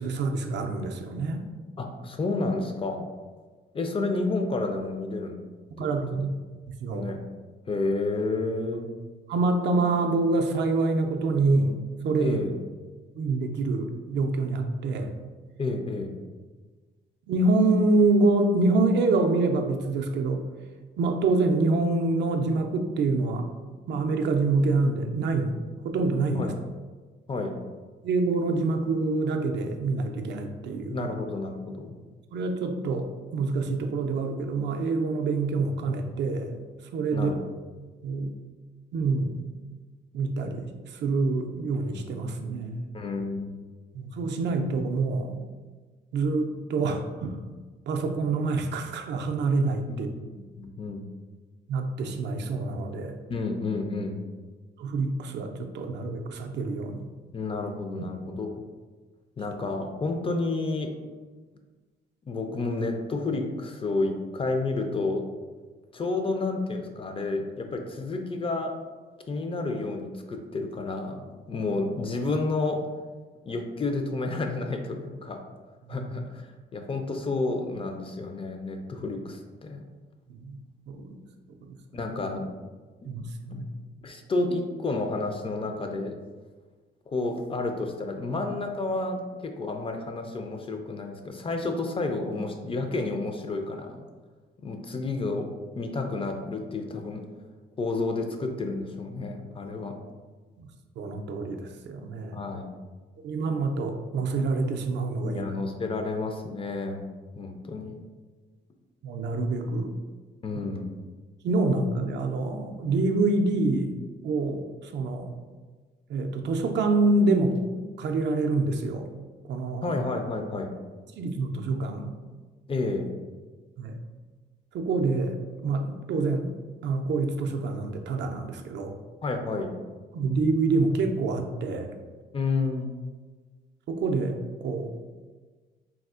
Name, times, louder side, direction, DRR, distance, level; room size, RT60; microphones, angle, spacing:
voice 1, 0.0-1.5 5.8-6.4 6.7-7.1 9.3-11.8 12.0-12.4 13.2-15.1 17.3-20.4 21.0-23.5 23.9-25.6 25.8-26.5 28.0-31.1 32.3-36.5 36.9-37.3 38.0-38.3 38.9-39.5 40.1-42.8 43.9-45.4 46.1-47.3 47.9-50.1 51.7-53.2 54.8-57.1 75.9-76.1 80.4-80.6 80.9-81.1 81.7-81.8 83.1-83.7 100.6-100.7 101.0-102.4 103.2-105.4 109.0-109.9 110.5-110.6 111.4-113.9 114.2-115.3 116.1-117.6 118.0-119.1 119.5-120.0 121.1-122.1 123.8-124.0 124.7-126.5 126.8-128.9 130.1-131.9 133.9-134.4 134.6-134.9, right 3 dB, 65° right, 4 dB, 0.4 m, -26 dB
voice 2, 1.8-3.0 3.7-5.4 5.8-6.2 6.9-7.2 7.7-8.9 12.2-12.5 15.6-16.2 26.3-26.5 27.3-27.5 30.9-32.0 37.1-37.5 42.9-43.6 49.9-50.1 50.3-51.0 53.3-54.2 57.3-58.5 59.4-61.0 62.3-65.3 65.9-68.8 69.3-72.8 73.5-75.4 75.9-79.8 81.9-82.5 83.5-83.6 84.0-86.2 87.1-94.0 94.6-97.3 97.8-99.9 102.3-102.7 105.2-107.1 107.4-108.0 110.4-111.0 119.8-120.7 122.7-123.1 129.2-129.7 132.3-133.0, left 3 dB, 30° left, 4 dB, 0.3 m, -30 dB
3.5 x 2.4 x 2.4 m, 1.4 s
cardioid pair, 90°, 20 cm